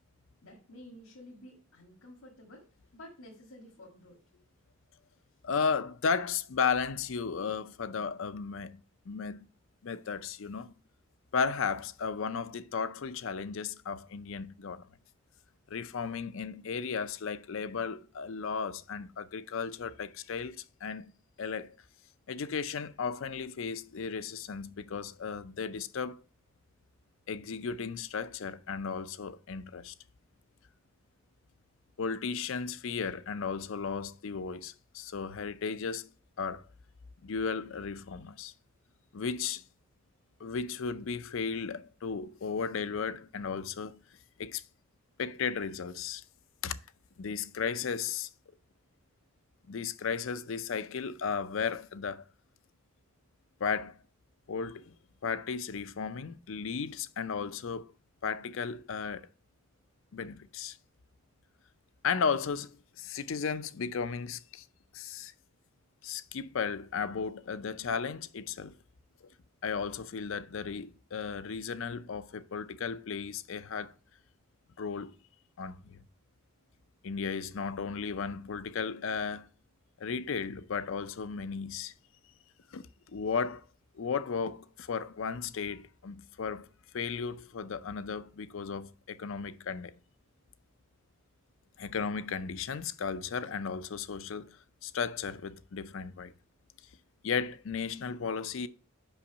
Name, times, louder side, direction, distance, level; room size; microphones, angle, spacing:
voice 1, 0.4-4.2, left 1 dB, 85° left, 1.8 m, -52 dB
voice 2, 5.4-9.5 9.8-10.7 11.3-14.9 15.7-21.1 21.4-21.8 22.3-26.2 27.3-29.9 32.0-36.1 36.4-36.7 37.2-38.5 39.1-39.6 40.4-44.0 44.4-44.6 45.2-46.2 46.6-46.8 47.2-48.3 49.7-52.3 53.6-54.0 54.5-54.9 55.2-57.9 58.2-59.3 60.1-60.8 62.0-64.7 64.9-65.3 66.0-68.8 69.6-73.9 74.8-75.1 75.6-76.0 77.0-79.5 80.0-81.9 82.7-83.7 83.9-86.7 86.9-89.9 91.8-96.3 97.2-98.7, left 5 dB, 65° left, 0.5 m, -35 dB
5.7 x 5.4 x 5.0 m
head